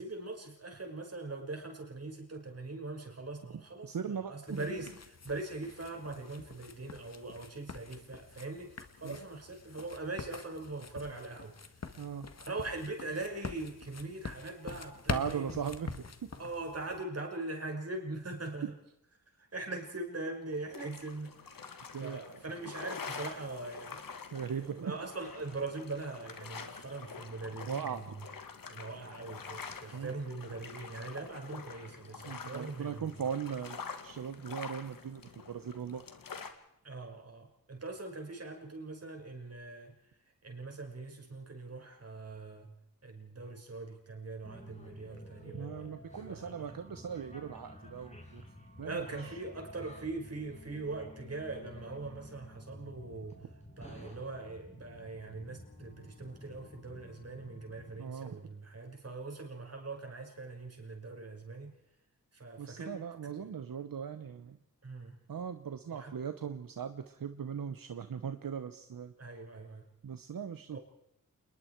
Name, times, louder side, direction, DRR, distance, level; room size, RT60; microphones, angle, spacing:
voice 1, 0.0-11.5 11.8-12.0 12.4-15.6 16.4-18.7 19.4-24.0 24.5-28.2 28.7-33.2 36.8-39.9 40.4-42.7 43.0-45.7 46.3-46.8 48.8-53.4 53.8-61.7 62.3-63.5 64.8-65.2 65.9-66.1 69.2-69.9 70.7-70.8, right 3 dB, 45° right, 2 dB, 5.7 m, -42 dB
voice 2, 3.8-4.8 9.0-9.2 12.0-12.3 15.1-16.0 21.9-22.2 24.3-24.9 27.7-28.0 29.9-30.1 32.2-35.2 35.5-36.0 45.5-48.4 48.8-49.0 58.0-58.4 62.6-64.6 65.3-69.1 70.0-70.8, right 7 dB, 75° right, 9 dB, 1.2 m, -39 dB
sound 1, 4.5-17.0, left 5 dB, 50° left, 1.8 m, -45 dB
sound 2, 20.5-36.5, left 5 dB, 75° left, 2.2 m, -47 dB
sound 3, 44.4-58.0, left 1 dB, 20° left, 5.8 m, -51 dB
28.0 x 21.0 x 4.7 m, 0.80 s
wide cardioid pair, 115°, 34 cm